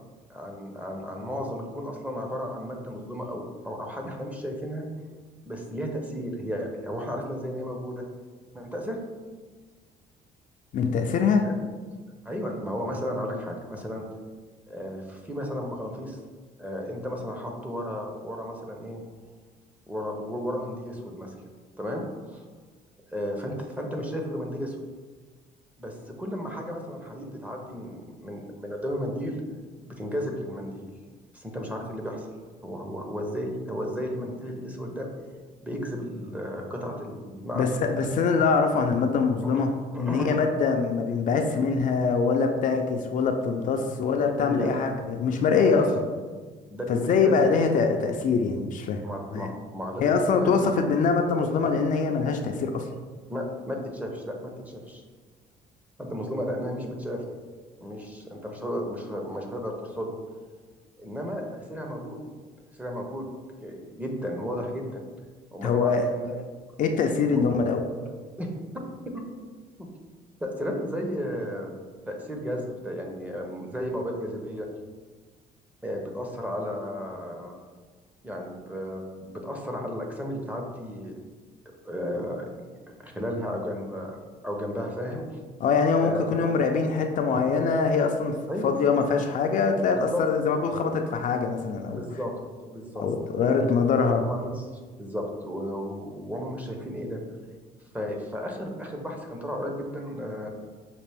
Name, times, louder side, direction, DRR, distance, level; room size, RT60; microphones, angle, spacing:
voice 1, 0.3-4.9 5.5-8.0 8.5-9.0 11.4-11.6 12.2-14.0 14.7-16.2 16.6-19.0 19.9-21.3 21.8-22.5 23.1-24.8 25.8-29.4 29.8-30.9 31.3-32.3 32.6-35.1 35.6-37.8 39.4-39.7 39.9-40.4 41.5-41.6 44.4-44.7 45.6-45.9 46.7-47.6 49.0-50.7 53.3-55.0 56.0-57.2 57.8-60.1 61.0-62.2 62.7-63.3 63.6-65.0 65.5-66.4 67.3-67.8 68.4-68.8 69.1-69.3 69.8-69.9 70.4-71.7 72.1-74.7 75.8-77.6 78.2-81.2 81.8-82.4 83.0-84.2 84.4-85.4 86.0-86.5 88.5-88.8 89.9-90.2 91.9-92.3 92.7-93.0 93.4-93.6 93.9-94.6 95.0-97.2 97.9-100.5, equal, 10° right, 1 dB, 0.7 m, -34 dB
voice 2, 10.7-11.5 37.5-39.7 40.0-46.0 46.9-49.0 49.3-49.5 50.0-52.9 65.6-66.1 66.8-67.8 85.6-88.4 88.6-92.0 93.0-94.2, left 5 dB, 50° left, 4 dB, 0.4 m, -23 dB
5.9 x 2.4 x 3.4 m, 1.4 s
cardioid pair, 110°, 17 cm